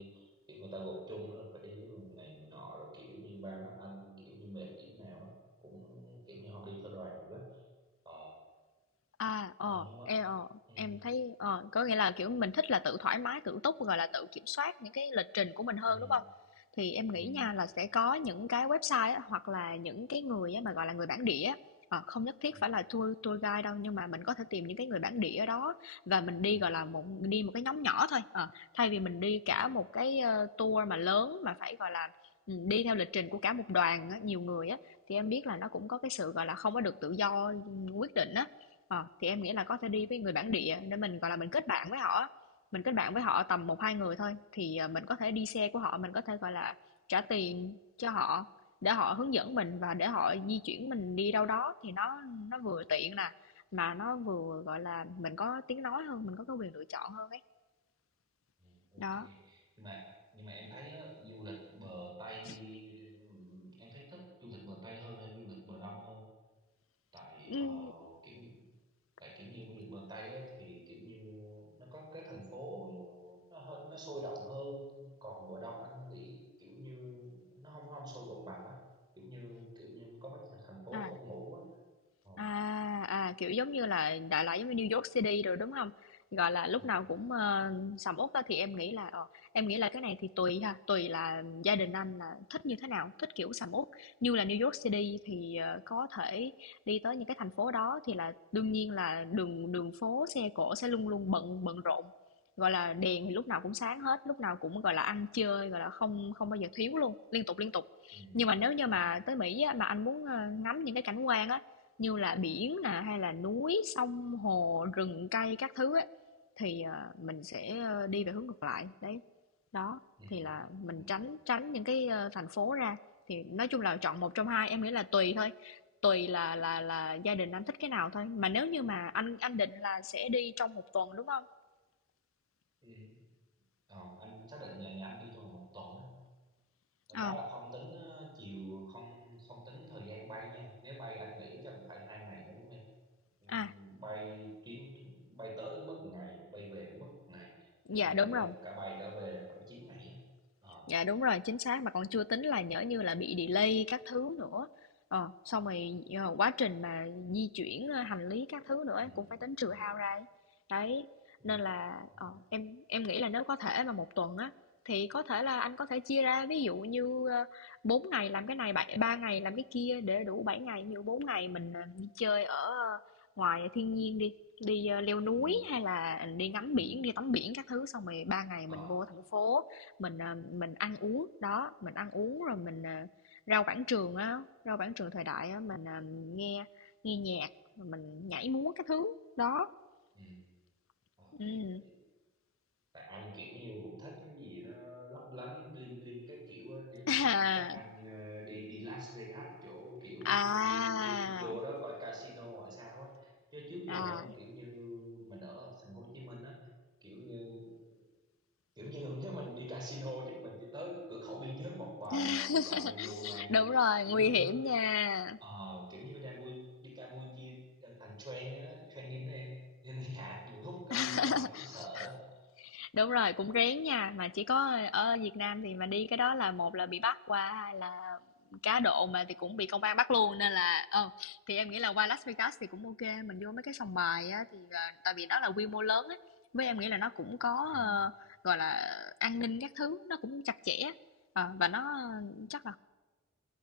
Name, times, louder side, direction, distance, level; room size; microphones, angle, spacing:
voice 1, 0.0-5.3 5.6-7.6 8.0-8.4 9.6-10.1 10.7-11.0 15.9-16.2 17.1-17.4 22.5-22.7 26.5-26.8 29.5-29.6 39.9-40.1 58.6-60.0 60.3-66.3 67.1-68.7 69.2-78.8 79.2-81.6 82.2-82.4 86.7-87.0 108.1-108.4 108.9-109.1 120.2-120.6 120.9-121.1 132.8-133.2 133.9-136.2 137.1-142.8 143.4-150.2 150.6-150.9 155.5-155.8 159.0-159.9 161.4-161.6 162.1-162.4 175.4-175.6 176.7-177.0 178.7-179.0 190.1-190.4 191.2-191.5 191.8-191.9 192.9-206.6 207.0-208.0 208.8-213.7 214.0-214.6 215.4-219.6 219.8-222.2 237.6-238.0, equal, 20° right, 7.9 m, -47 dB
voice 2, 9.2-10.5 10.8-16.2 16.8-21.6 21.9-32.1 32.5-34.8 35.1-38.5 38.9-42.3 42.7-46.7 47.1-48.5 48.8-53.3 53.7-57.4 59.0-59.3 67.5-67.9 80.9-81.2 82.4-85.9 86.3-89.3 89.5-102.1 102.6-111.6 112.0-116.1 116.6-119.2 119.7-120.0 120.3-123.0 123.3-131.4 137.1-137.4 143.5-143.7 147.9-148.5 150.9-154.7 155.1-160.3 160.7-161.1 161.4-164.5 164.9-173.0 173.4-174.3 174.6-186.7 187.0-187.5 187.8-189.7 191.3-191.8 197.1-197.8 200.2-201.6 203.9-204.2 212.1-215.4 220.9-221.7 222.0-222.1 222.6-228.2 228.5-236.2 236.5-238.1 238.4-240.9 241.4-242.8, left 6 dB, 80° left, 0.7 m, -33 dB
27.0 x 18.0 x 8.4 m
head